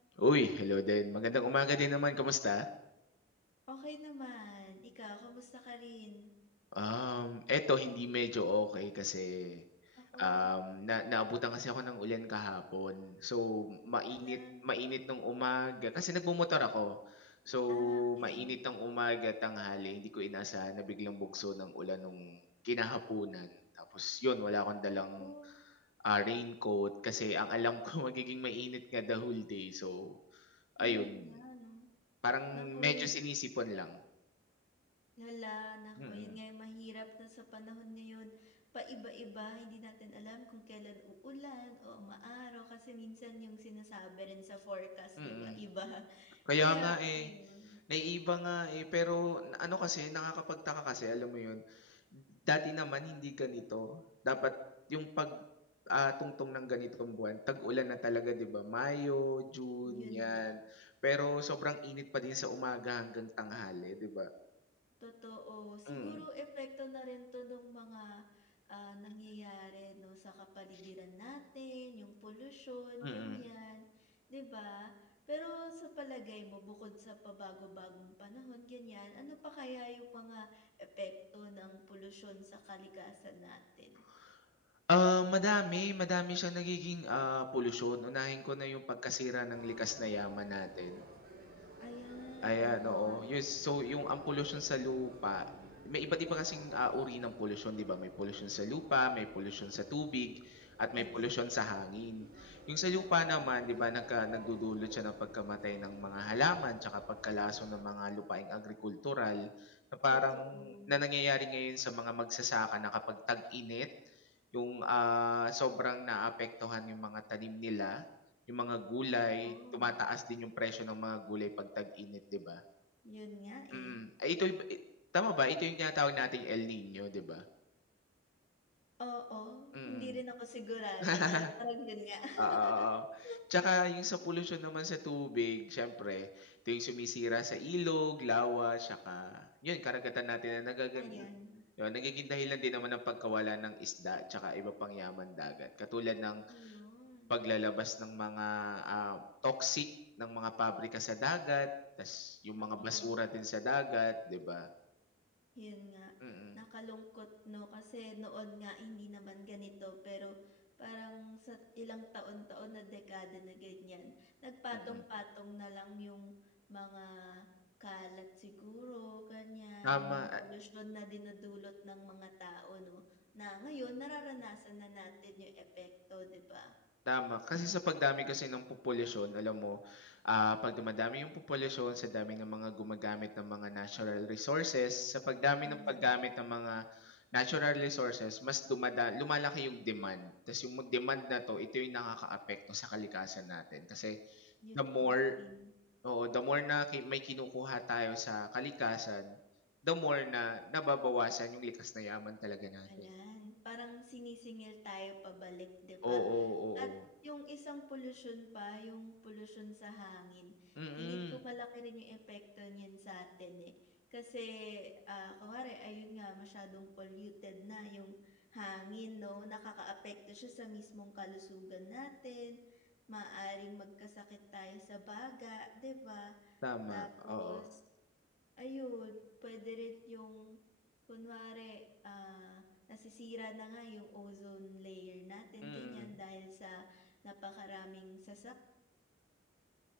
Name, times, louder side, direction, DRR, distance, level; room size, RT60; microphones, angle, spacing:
voice 1, 0.2-2.7 6.7-9.6 10.2-14.4 14.6-22.4 22.6-23.5 23.7-25.3 26.0-30.5 30.8-31.3 32.2-34.0 36.0-36.4 45.2-45.6 46.5-47.3 47.9-54.5 54.9-55.4 55.9-64.3 65.9-66.2 73.0-73.4 84.1-84.4 84.9-91.0 92.4-95.4 95.8-109.7 110.0-113.9 114.5-118.0 118.5-122.6 123.7-124.6 125.1-127.4 129.7-130.1 131.0-131.5 132.4-133.0 133.5-141.3 141.8-146.8 147.3-149.9 150.2-151.7 152.0-154.7 156.2-156.6 169.8-170.4 177.1-195.4 196.0-199.3 199.8-203.1 206.0-207.0 210.8-211.4 226.6-227.6 235.6-236.1, left 3 dB, 90° left, 9 dB, 1.2 m, -35 dB
voice 2, 3.7-6.3 10.0-10.5 14.1-14.7 17.7-18.5 25.2-25.5 30.8-31.9 32.5-33.2 35.2-47.8 59.8-60.5 65.0-84.0 91.8-93.2 101.0-101.4 102.9-103.5 110.1-110.9 119.2-119.9 123.0-124.0 129.0-132.8 133.2-133.4 140.9-141.7 146.5-147.3 152.5-153.2 155.6-166.3 166.7-167.5 167.8-173.0 173.3-176.7 185.6-186.1 194.6-195.7 202.8-206.5 206.8-206.9 207.2-213.7 214.1-226.6 226.9-227.8 228.6-230.6 231.1-232.6 232.9-238.5, left 2 dB, 40° left, 3 dB, 3.5 m, -48 dB
sound 1, 89.5-107.8, right 1 dB, 50° right, 4.6 m, -54 dB
28.0 x 20.0 x 5.4 m, 0.88 s
head